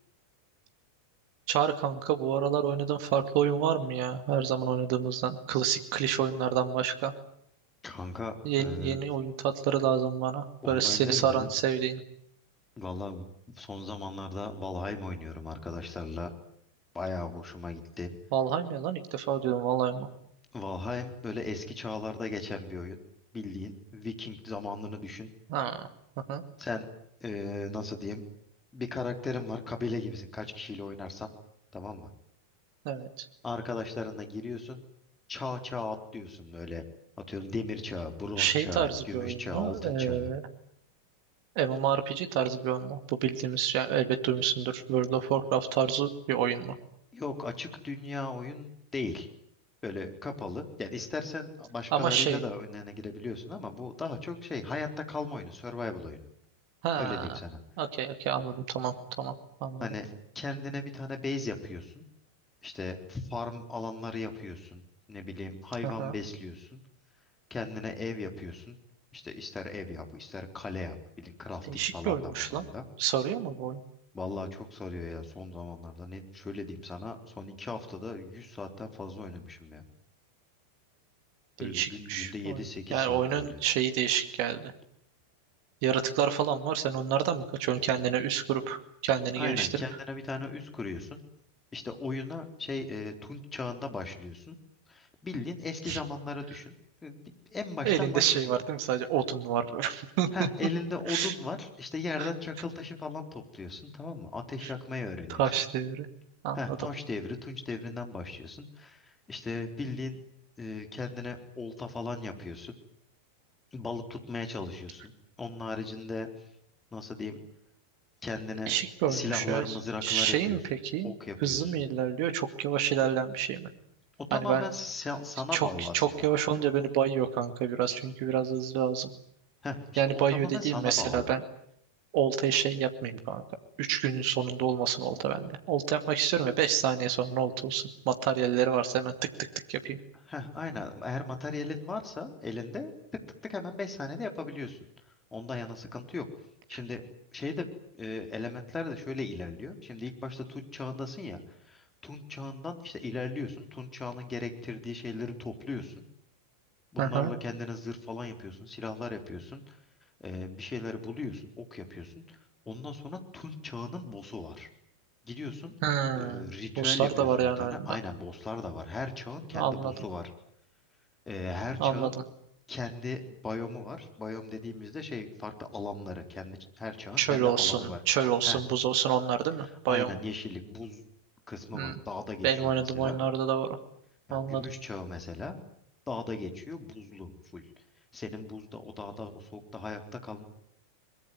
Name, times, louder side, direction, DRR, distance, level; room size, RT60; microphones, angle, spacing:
voice 1, 1.5-7.1 8.4-12.0 18.3-20.1 25.5-25.9 26.2-26.4 32.8-33.3 38.4-40.4 41.6-46.7 51.9-52.5 56.8-57.4 57.8-59.3 59.6-59.9 65.8-66.2 71.7-72.6 73.0-73.8 81.6-82.6 82.9-84.7 85.8-89.7 95.9-96.0 97.8-100.3 101.1-101.3 102.2-102.3 104.6-104.7 105.3-106.1 106.4-106.8 118.7-119.7 120.0-120.6 120.9-121.1 121.4-123.7 124.3-124.6 125.5-129.1 130.0-131.4 132.1-133.4 133.8-140.0 157.0-157.3 165.8-166.5 166.8-168.0 169.5-169.9 171.8-172.1 177.2-180.1 181.7-181.9 182.4-183.7 184.3-184.6, right 9 dB, 45° right, 10 dB, 2.3 m, -28 dB
voice 2, 7.8-9.0 10.6-11.5 12.8-13.3 13.5-16.3 16.9-18.1 20.5-23.0 23.3-25.3 26.6-26.8 27.2-28.2 28.7-31.3 31.7-32.1 33.4-34.8 35.3-36.8 37.3-40.3 47.1-49.3 49.8-56.2 57.0-57.6 59.8-62.0 62.6-64.8 65.1-66.8 67.5-68.8 69.1-72.8 74.1-79.8 81.6-83.6 89.4-91.2 91.7-94.6 94.9-96.7 97.0-98.5 100.3-105.5 106.5-110.2 110.6-112.7 113.7-115.1 115.4-116.3 116.9-117.4 118.2-118.7 119.1-120.6 121.0-121.7 124.3-126.2 129.6-131.3 140.3-143.0 143.5-144.8 145.3-146.2 146.7-147.0 147.3-147.7 148.0-151.4 151.7-156.0 156.9-159.8 160.2-162.4 162.7-164.7 165.2-165.7 166.1-170.3 171.3-172.2 172.7-178.0 178.4-178.6 179.9-181.0 181.5-183.2 184.3-185.6 186.1-187.7 188.1-190.5, left 3 dB, 15° left, 5 dB, 4.0 m, -37 dB
23.0 x 22.0 x 9.5 m, 0.69 s
figure-of-eight pair, 90°, 0 cm